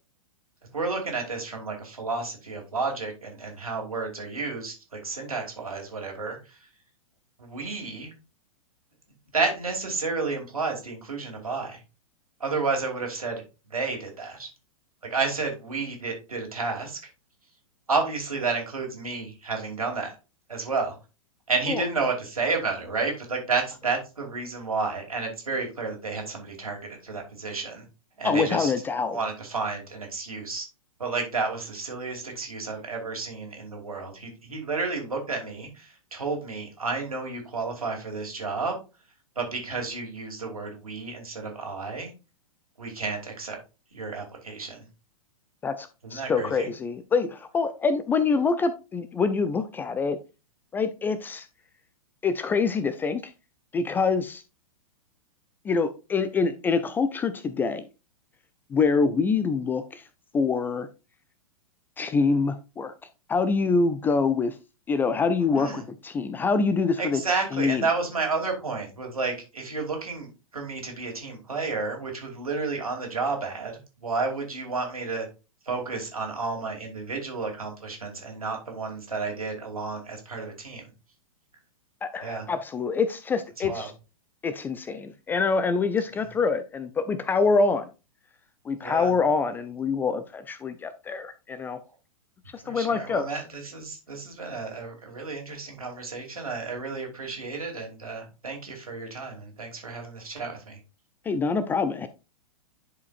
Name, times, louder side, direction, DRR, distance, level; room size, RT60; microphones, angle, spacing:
voice 1, 0.7-6.7 7.4-8.1 9.3-11.8 12.4-13.4 13.7-14.5 15.1-17.0 17.9-20.1 20.5-21.0 21.5-27.9 28.2-28.7 29.1-30.7 31.0-38.8 39.3-42.1 42.8-43.6 43.9-44.9 46.0-46.7 65.4-65.8 67.0-73.7 74.0-75.3 75.6-80.9 82.2-82.5 83.6-83.9 88.8-89.1 92.6-100.8, right 4 dB, 75° right, 1 dB, 2.7 m, -31 dB
voice 2, 28.2-29.2 45.6-50.2 50.7-51.5 52.2-53.2 53.7-54.4 55.6-57.8 58.7-60.0 60.3-60.9 62.0-62.9 63.3-64.6 64.9-67.2 67.5-67.9 82.0-83.9 84.4-87.9 88.7-91.8 92.5-93.3 101.3-102.1, left 4 dB, 10° left, 13 dB, 0.3 m, -25 dB
11.0 x 4.9 x 2.4 m, 0.30 s
figure-of-eight pair, 105°, 19 cm